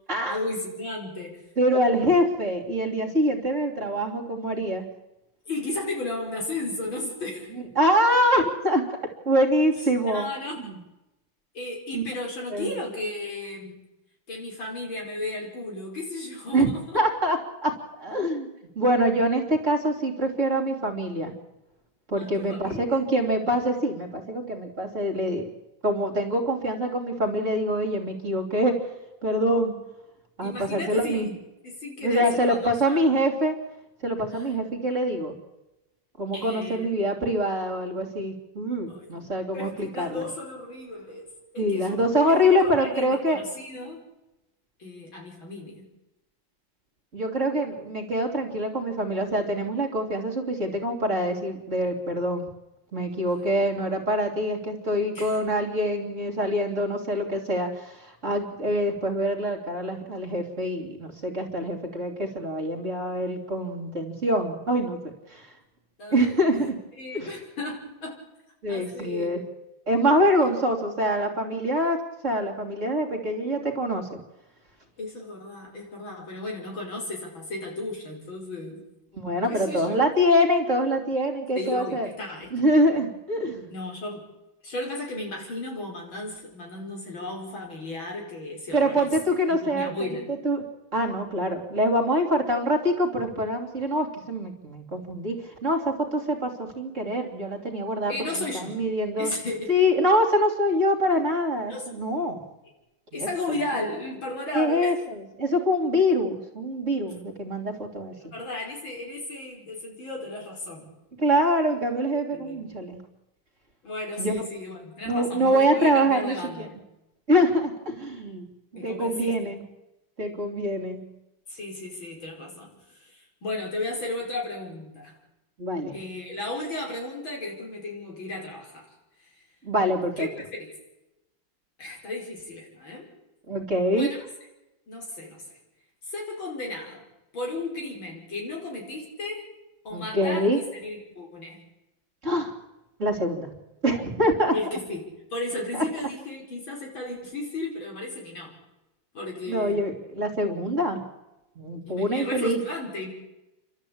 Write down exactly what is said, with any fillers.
a visitante. Pero al jefe y el día siguiente en el trabajo, ¿cómo harías? Y quizás tengo una- un ascenso, no sé. ¡Ah! Buenísimo. No, no. Eh, y pero yo no quiero que, que mi familia me vea el culo, qué sé yo. Bueno, yo en este caso sí prefiero a mi familia, A porque tu me pase familia. con quien me pase, sí, me pase con quien me pase, le, como tengo confianza con mi familia, digo, oye, me equivoqué, perdón, a Imagínate pasárselo a mí. si sin O querer sea, se se lo paso a mi nota. jefe, se lo paso a mi jefe y ¿qué le digo? ¿Cómo conocer mi Eh, vida privada o algo así? Uh, Ay, no sé cómo es que las dos explicarle. son horribles. Es Sí, que las yo dos son horribles, prefiero a pero alguien creo que, desconocido eh, a mi familia. yo creo que me quedo tranquila con mi familia. O sea, tenemos la confianza suficiente como para decir, de, perdón, me equivoqué, no era para ti, es que estoy con alguien eh, saliendo, no sé lo que sea. Ah, eh, después verle la cara a la- al jefe y no sé, que hasta el jefe cree que se lo haya enviado a él con tensión. Ay, no sé. Ay, eh, Sí, sí, es, hace, es más vergonzoso, o sea, la familia, o sea, la familia desde pequeño ya te conoce. eso es verdad, es verdad, pero bueno, no conoce esa faceta tuya, entonces, Bueno, qué pero sé todos yo. la tienen, todos la tienen, ¿qué se Sí, va a obvio, hacer? está, está. No, yo, yo lo que pasa es que me imagino como mandáns- mandándoselo a un familiar que se Pero ponte tú horrorice, que no tipo mi sea, abuela. ponte tú. Ah, no, claro. Les vamos a infartar un ratico, pero después vamos a decir, no, es que se me, me confundí. No, esa foto se pasó sin querer. Yo la tenía guardada Eh, no porque me soy yo. estaban midiendo. Ese, Sí, no, esa no soy yo para nada. no Eso sé, no. es algo Quieto. viral, ¿Qué perdóname. es eso? Eso fue un virus, un virus de que manda fotos Es así. verdad, en ese, en ese sentido tenés razón. Claro, en cambio el jefe, Eh, cónchale. Bueno, Yo sí, no, sí, bueno, tenés no, razón, me no voy voy, a me voy a trabajar cambiar de ni siquiera. bando. Me Te convenciste. conviene, te conviene. Sí, sí, sí, tenés razón. Bueno, te voy a hacer otra pregunta. Vale, Eh, la última pregunta que después me tengo que ir a trabajar. vale, ¿Qué perfecto. preferís? Está difícil esta, ¿eh? Ok. Bueno, no sé, no sé, no sé. ¿Ser condenado por un crimen que no cometiste o Ok. matar y salir impune? ¡Ah! La segunda. Y es que sí. Por eso al principio dije, quizás está difícil, pero me parece que no. No, yo, Porque la segunda. es, Pura y es re feliz. frustrante.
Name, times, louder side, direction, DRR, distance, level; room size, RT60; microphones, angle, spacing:
voice 1, 0.3-1.4 5.5-7.5 10.1-10.6 11.5-13.8 14.3-17.0 22.2-23.0 30.4-31.3 31.6-33.1 34.3-34.5 36.3-36.9 38.9-39.1 39.5-41.3 41.5-44.0 44.8-45.9 53.3-53.7 55.1-55.4 66.0-66.4 67.0-68.2 68.7-69.5 75.0-78.8 79.4-80.0 81.6-82.6 83.7-84.2 84.6-89.1 89.5-90.2 98.1-98.8 99.2-99.7 101.7-101.9 103.1-105.0 108.3-110.9 112.3-112.6 113.8-116.7 118.7-119.4 121.5-125.1 125.9-128.9 129.2-129.4 130.2-130.3 130.6-130.7 131.8-133.1 133.9-134.2 134.9-135.4 136.0-137.0 137.3-139.4 139.8-141.6 144.5-145.0 145.3-148.6 149.1-149.8 151.9-153.1, left 2 dB, 75° left, -1 dB, 6.0 m, -34 dB
voice 2, 1.6-4.9 7.5-8.9 9.2-10.3 10.6-10.8 11.9-12.0 12.5-12.7 16.5-18.5 18.7-21.3 22.1-25.4 25.8-28.8 29.2-29.8 30.4-31.3 32.0-33.6 34.0-35.3 36.2-40.3 41.6-43.4 47.1-52.4 52.9-65.5 66.1-66.8 67.1-67.3 68.6-69.4 69.9-74.2 79.1-82.1 82.5-83.7 88.7-90.6 90.9-99.3 99.7-102.4 103.1-103.3 104.5-108.3 111.2-113.0 114.2-114.3 115.0-116.6 117.3-118.4 118.7-119.6 120.2-121.1 125.6-126.0 129.6-130.3 133.5-134.1 139.9-140.6 142.2-142.5 143.0-143.6 143.8-144.5 145.7-145.9 149.5-151.0 151.6-152.6, equal, 35° right, 2 dB, 3.2 m, -25 dB
29.5 x 12.5 x 8.7 m, 0.97 s
omnidirectional pair, 2.2 m